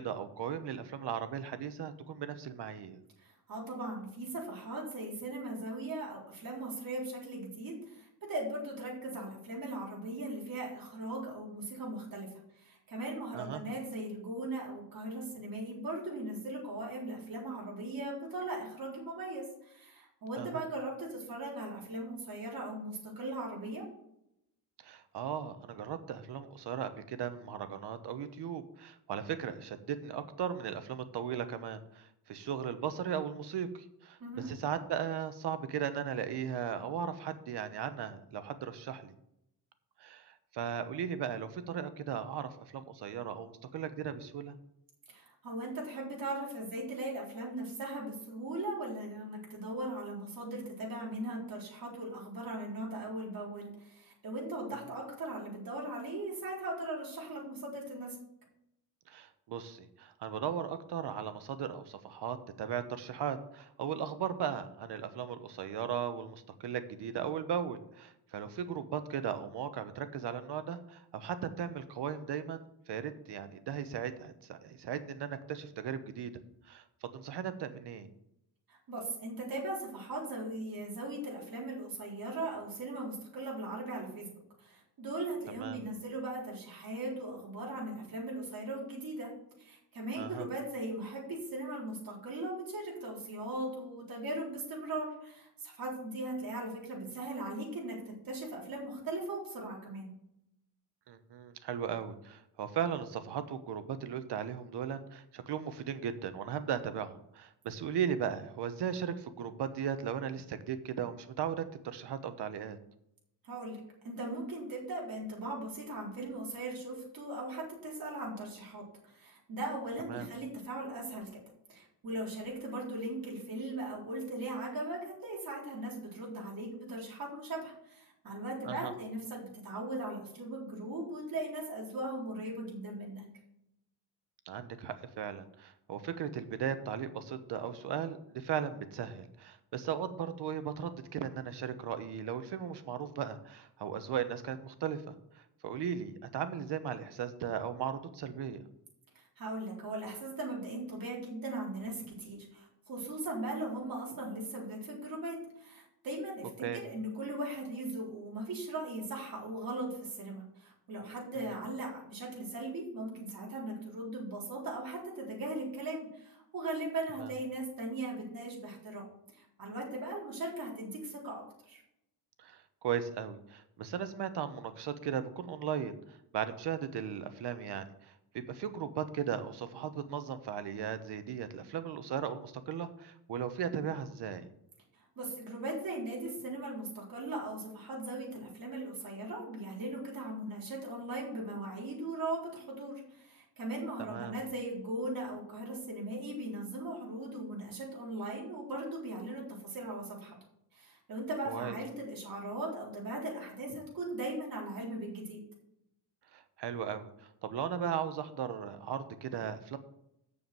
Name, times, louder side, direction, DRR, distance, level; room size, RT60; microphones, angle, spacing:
voice 1, 0.0-3.0 13.3-13.6 20.4-20.6 24.8-39.1 40.0-44.5 59.1-76.3 76.6-76.8 77.1-78.1 85.6-85.8 90.2-90.5 101.1-112.8 120.1-120.3 128.6-128.9 134.5-148.7 156.6-156.8 167.2-167.3 172.4-184.5 194.1-194.3 201.4-201.8 206.3-209.8, right 8 dB, 85° right, 11 dB, 1.1 m, -37 dB
voice 2, 3.2-23.9 34.2-34.5 45.1-58.2 78.7-89.3 89.6-100.1 113.4-121.4 121.7-133.3 149.1-169.1 169.3-171.8 185.2-200.4 200.7-205.4, right 2 dB, 60° right, -3 dB, 3.9 m, -39 dB
7.1 x 6.8 x 7.8 m, 0.77 s
cardioid pair, 130°, 40 cm